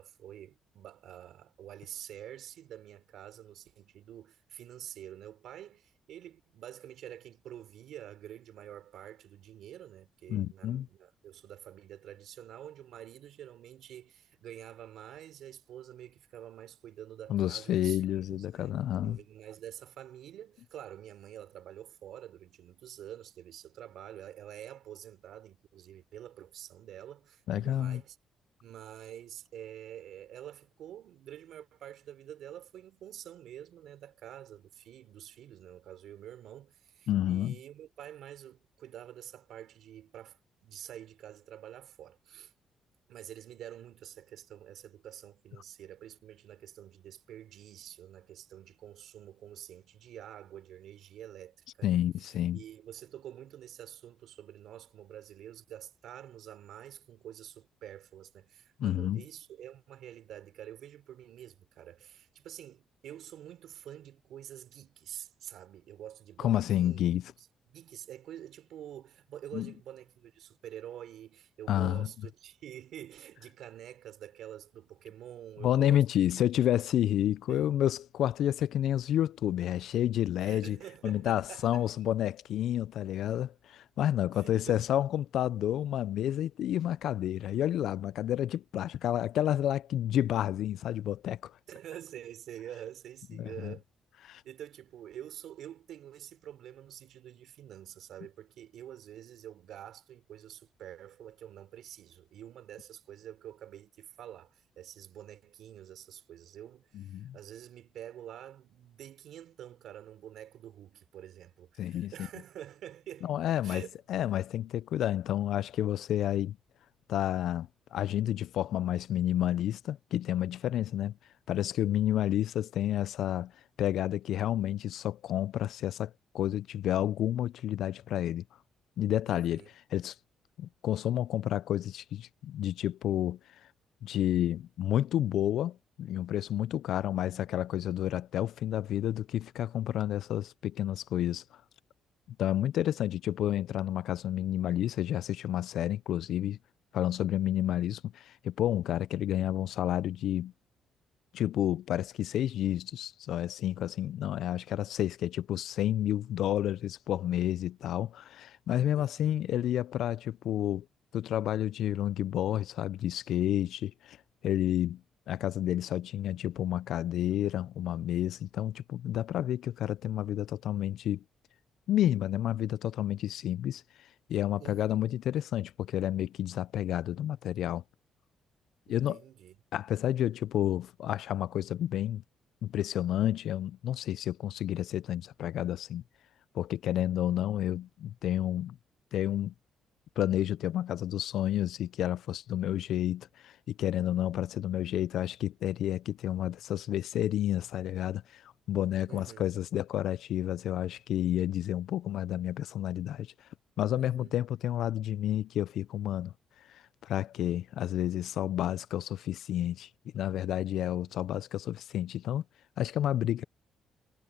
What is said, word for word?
foi ba- a- o alicerce da minha casa no sentido financeiro, né? O pai, ele basicamente era quem provia a grande maior parte do dinheiro, né? Porque na, Uhum. na- eu sou da família tradicional, onde o marido geralmente ganhava mais e a esposa meio que ficava mais cuidando da Um dos casa e dos filhos e da filhos, casa. né? Eu Aham. venho mais dessa família. Claro, minha mãe, ela trabalhou fora durante muitos anos, teve seu trabalho, ela, ela é aposentada, inclusive, pela profissão dela, tudo Legal. mais. Mas é, ela ficou, grande maior parte da vida dela foi em função mesmo, né, da casa, do filho, dos filhos, né, no caso eu e o meu irmão. Uhum. E o meu pai mais cuidava dessa parte de, pra, de sair de casa e trabalhar fora. Mas eles me deram muito essa questão, essa educação financeira, principalmente na questão de desperdício, na questão de consumo consciente de água, de energia elétrica, né? Sim, sim. E você tocou muito nesse assunto sobre nós, como brasileiros, gastarmos a mais com coisas supérfluas, né? Mano, Uhum. isso é uma realidade, cara. Eu vejo por mim mesmo, cara. Tipo assim, eu sou muito fã de coisas geeks, sabe? Eu gosto de Como assim, Gui? bonequinhos. Geeks é coisa tipo, bo- eu gosto de bonequinho de super-herói, eu Ah, gosto de, de canecas daquelas do Pokémon, eu vou nem gosto mentir, se eu de. tivesse rico, eu, meus quartos ia ser que nem os YouTube, é cheio de L E D, imitação, os bonequinhos, tá ligado? Mas não, enquanto isso é só um computador, uma mesa e, e uma cadeira. E olha lá, uma cadeira de plástico, aquela, aquelas lá que- de barzinho, sabe, de boteco. Sei, sei, aham, sei sim. Aham. Aham. Então, tipo, eu sou, eu tenho esse problema no sentido de finanças, sabe? Porque eu, às vezes, eu gasto em coisas supérfluas que eu não preciso. E uma dessas coisas é o que eu acabei de te falar, esses bonequinhos, essas coisas. Eu, Uhum. às vezes, me pego lá, dei quinhentão, cara, num boneco do Hulk, por exemplo. Sim, sim. Não, é, mas é, mas tem que ter cuidado. Então, acho que você aí tá agindo de forma mais minimalista, que tem uma diferença, né? Parece que os minimalistas têm essa pegada que realmente só compra se essa coisa tiver alguma utilidade para ele. De detalhe, ele- Uhum. eles costumam comprar coisas de, de tipo de muito boa, em um preço muito caro, mas aquela coisa dura até o fim da vida do que ficar comprando essas pequenas coisas. Então é muito interessante, tipo, eu entrar numa casa minimalista, já assisti uma série, inclusive, falando sobre minimalismo, e pô, um cara que ele ganhava um salário de, tipo, parece que seis dígitos, só é cinco, assim, não, eu acho que era seis, que é tipo cem mil dólares por mês e tal, mas mesmo assim, ele ia pra, tipo, do trabalho de longboard, sabe, de skate, ele... A casa dele só tinha, tipo, uma cadeira, uma mesa. Então, tipo, dá pra ver que o cara tem uma vida totalmente mínima, né? Uma vida totalmente simples. E é uma pegada Uhum. muito interessante, porque ele é meio que desapegado do material. Eu não, Entendi. apesar de eu, tipo, achar uma coisa bem impressionante, eu não sei se eu conseguiria ser tão desapegado assim. Porque, querendo ou não, eu tenho, tenho um planejo ter uma casa dos sonhos e que ela fosse do meu jeito. E querendo ou não, para ser do meu jeito, eu acho que teria que ter uma dessas besteirinhas, tá ligado? Um boneco, umas Uhum. coisas decorativas, eu acho que ia dizer um pouco mais da minha personalidade. Mas ao mesmo Uhum. tempo tem um lado de mim que eu fico, mano, pra quê? Às vezes só o básico é o suficiente. E na verdade é o só o básico é o suficiente. Então, acho que é uma briga.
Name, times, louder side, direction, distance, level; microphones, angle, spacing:
voice 1, 0.0-18.8 19.0-28.2 28.6-42.5 43.1-52.0 52.5-67.1 67.7-76.1 77.5-77.6 80.4-81.9 84.3-84.8 91.7-93.8 94.4-113.3 113.6-114.0 129.3-129.7 158.9-159.5 174.6-175.0 178.9-179.6 199.1-199.6 203.9-204.3 210.8-211.2, right 11 dB, 75° right, 3.5 m, -47 dB
voice 2, 10.3-10.9 17.3-19.2 27.5-28.0 37.1-37.6 51.8-52.6 58.8-59.2 66.4-67.3 69.5-69.7 71.7-72.1 75.6-80.8 81.0-91.6 93.4-93.7 94.2-94.4 106.9-107.4 111.8-112.1 113.2-116.6 117.1-121.1 121.5-123.5 123.8-128.4 129.0-129.6 129.9-130.2 130.6-133.4 134.0-141.4 142.4-146.6 146.9-150.5 151.3-160.8 161.1-164.2 164.4-165.0 165.3-171.2 171.9-173.8 174.3-177.8 178.9-179.2 179.7-182.2 182.6-186.0 186.5-188.8 189.1-189.5 190.2-203.3 203.8-206.3 206.7-209.9 210.1-212.4 212.8-213.4, left 12 dB, 75° left, 0.3 m, -30 dB
cardioid pair, 90°, 0 cm